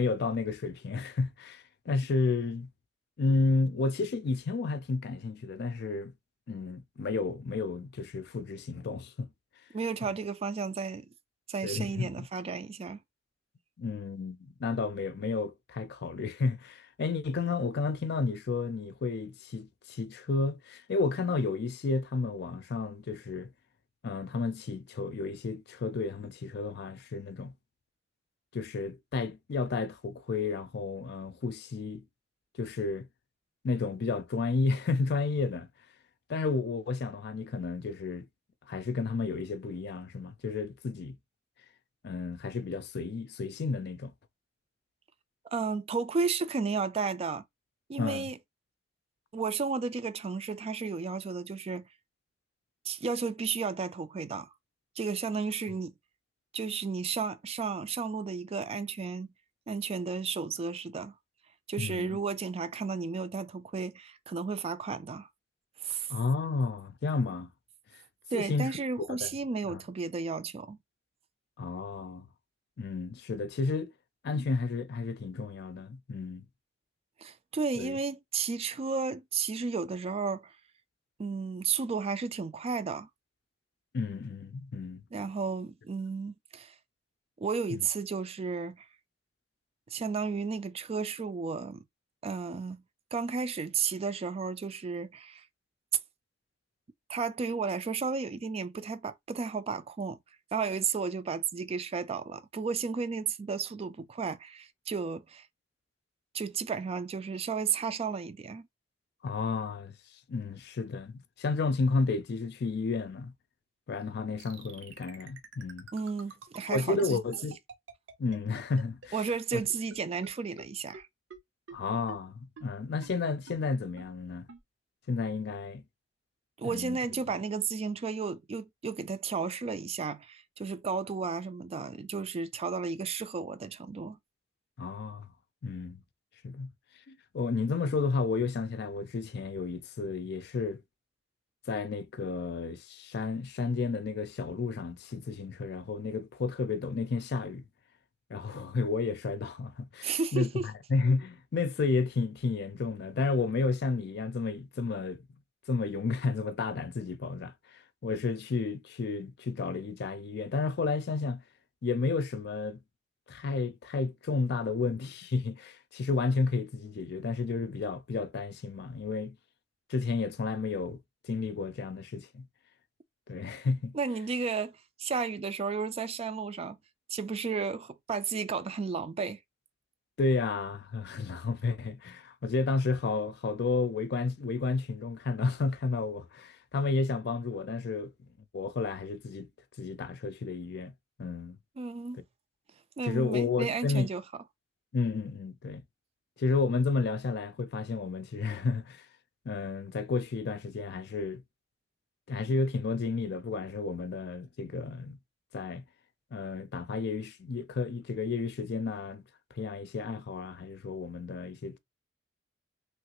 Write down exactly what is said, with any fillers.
没有到那个水平，但是，嗯，我其实以前我还挺感兴趣的，但是，嗯，没有没有就是付之行动。没有朝这个方向再再对，深一点的发展一下。嗯，那倒没有没有太考虑。哎，你刚刚我刚刚听到你说你会骑骑车，哎，我看到有一些他们网上就是，嗯，他们骑球有一些车队，他们骑车的话是那种。就是戴要戴头盔，然后嗯呼吸，就是那种比较专业专业的。但是我我我想的话，你可能就是还是跟他们有一些不一样，是吗？就是自己嗯还是比较随意随性的那种。嗯，头盔是肯定要戴的，因嗯为我生活的这个城市它是有要求的，就是要求必须要戴头盔的。这个相当于是你，就是你上上上路的一个安全安全的守则似的。就是如嗯，果警察看到你没有戴头盔，可能会罚款的。哦，这样吗？自对，行车但是呼也要戴。吸没有特别的要求。哦，嗯，是的，其实安全还是还是挺重要的。嗯，对，因对。为骑车其实有的时候，嗯，速度还是挺快的。嗯嗯嗯然后，嗯，我有一嗯次就是相当于那个车是我，嗯，刚开始骑的时候，就是它对于我来说稍微有一点点不太把不太好把控。然后有一次我就把自己给摔倒了，不过幸亏那次的速度不快，就就基本上就是稍微擦伤了一点。啊，是嗯，是的，像这种情况得及时去医院呢，不然的话那伤口容易感染。嗯，嗯，还我记得好自我之，嗯，我说我就自己简单处理了一下。啊，嗯，那现在现在怎么样了呢？现在应该，我现在就嗯，把那个自行车又又又给它调试了一下，就是高度啊什么的，就是调到了一个适合我的程度。哦，嗯，是的。哦，你这么说的话，我又想起来，我之前有一次也是在那个山山间的那个小路上骑自行车，然后那个坡特别陡，那天下雨，然后我也摔倒了。那次还那次也挺挺严重的，但是我没有像你一样这么这么这么勇敢，这么大胆自己包扎。我是去去去找了一家医院，但是后来想想也没有什么太太重大的问题，其实完全可以自己解决，但是就是比较比较担心嘛，因为之前也从来没有经历过这样的事情。对。那你这个下雨的时候又是在山路上，岂不是会把自己搞得很狼狈？对呀，很狼狈。我记得当时好好多围观围观群众看到看到我，他们也想帮助我，但是我后来还是自己自己打车去的医院。嗯，嗯，对。那其实我我没没安跟你，全就好。嗯嗯嗯，对。其实我们这么聊下来，会发现我们其实，嗯，在过去一段时间还是还是有挺多经历的，不管是我们的这个在呃打发业余时业课这个业余时间呐、培养一些爱好啊，还是说我们的一些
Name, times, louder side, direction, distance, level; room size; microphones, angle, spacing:
voice 1, 0.0-2.7 3.2-6.1 6.5-9.3 10.0-10.1 11.6-12.3 13.8-23.5 24.0-27.5 28.5-32.0 32.6-33.1 33.6-35.7 36.3-38.3 38.7-41.2 42.0-44.1 48.0-48.3 61.8-62.2 66.1-67.5 68.3-68.7 69.1-69.3 69.7-69.8 71.6-72.3 72.8-73.9 74.2-76.5 77.8-78.0 83.9-85.0 87.7-87.8 109.2-110.0 110.3-113.3 113.9-115.9 116.7-117.6 118.2-119.2 121.7-124.5 125.1-125.8 126.6-127.0 134.8-135.3 135.6-136.0 136.4-136.7 137.1-140.8 141.7-147.6 148.3-155.2 155.7-161.4 161.8-162.8 163.3-169.4 169.9-171.0 171.2-172.5 173.3-174.0 180.2-188.1 188.5-189.5 189.8-190.9 191.2-191.6 193.0-194.1 194.9-195.8 196.4-199.1 199.5-201.4 202.3-205.2 205.5-205.8 206.3-209.2 209.5-211.8, left 4 dB, 60° left, 0.4 m, -32 dB
voice 2, 9.7-11.1 11.5-13.0 45.5-47.4 47.9-48.4 49.3-51.9 52.8-54.5 55.0-55.9 56.5-59.3 59.7-61.1 61.7-65.3 65.8-66.1 68.3-70.8 77.2-80.5 81.2-83.1 85.1-86.7 87.4-88.8 89.9-91.8 92.2-92.8 93.1-95.5 97.1-100.2 100.5-105.5 106.3-108.7 115.9-117.2 119.1-121.1 126.6-134.2 150.0-150.6 173.9-176.8 177.1-179.4 191.8-192.2 193.0-194.2, right 5 dB, 35° right, 0.3 m, -33 dB
sound 1, 114.4-119.6 119.9-120.0 120.2-120.3 120.6-120.7 120.9-121.0 121.3-121.4 121.7-121.8 122.1-122.2 122.6-122.7 123.0-123.1 123.5-123.6 124.0-124.1 124.5-124.6, right 4 dB, 85° right, 0.8 m, -46 dB
3.1 x 2.4 x 2.9 m
head